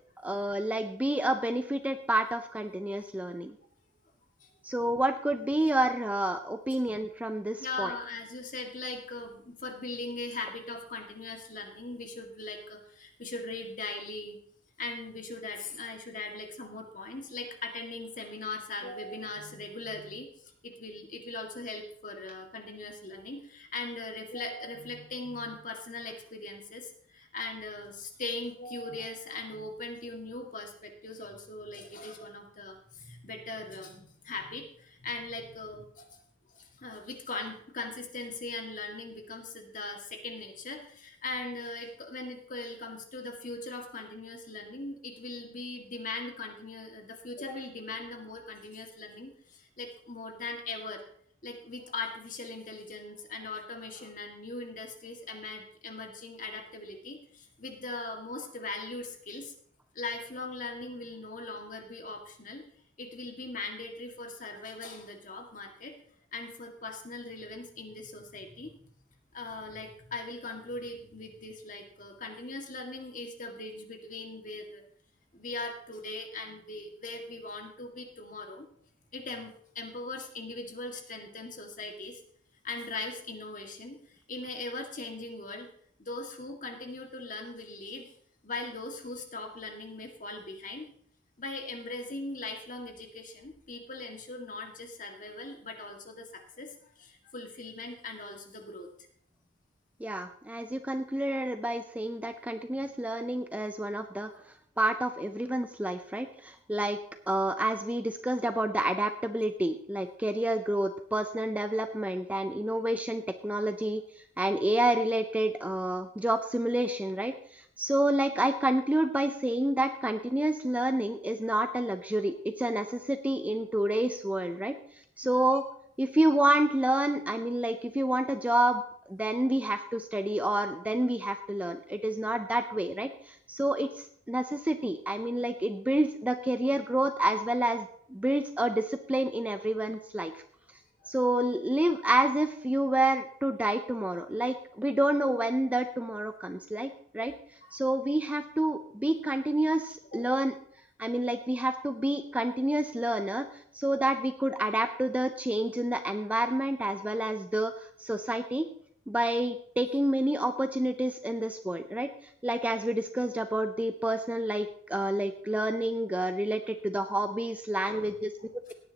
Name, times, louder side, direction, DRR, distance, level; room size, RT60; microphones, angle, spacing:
voice 1, 0.2-3.5 4.6-7.9 100.0-104.3 104.8-107.0 107.3-114.0 114.4-124.7 125.2-125.6 126.0-128.8 129.1-140.4 141.1-147.3 147.7-150.5 151.0-153.5 153.7-157.7 158.0-158.7 159.1-162.1 162.4-168.3, right 1 dB, 10° right, 8 dB, 0.5 m, -29 dB
voice 2, 7.6-14.4 14.8-36.2 36.5-51.0 51.4-59.5 59.9-62.6 63.0-66.0 66.3-68.9 69.3-74.9 75.3-78.7 79.1-82.2 82.6-85.7 86.0-88.1 88.4-90.9 91.4-98.9 125.2-125.5 141.0-141.1 146.8-146.9 147.6-147.7 150.1-150.2 167.9-168.1 168.4-168.7, left 3 dB, 45° left, 3 dB, 1.9 m, -40 dB
17.5 x 9.9 x 2.9 m, 0.62 s
head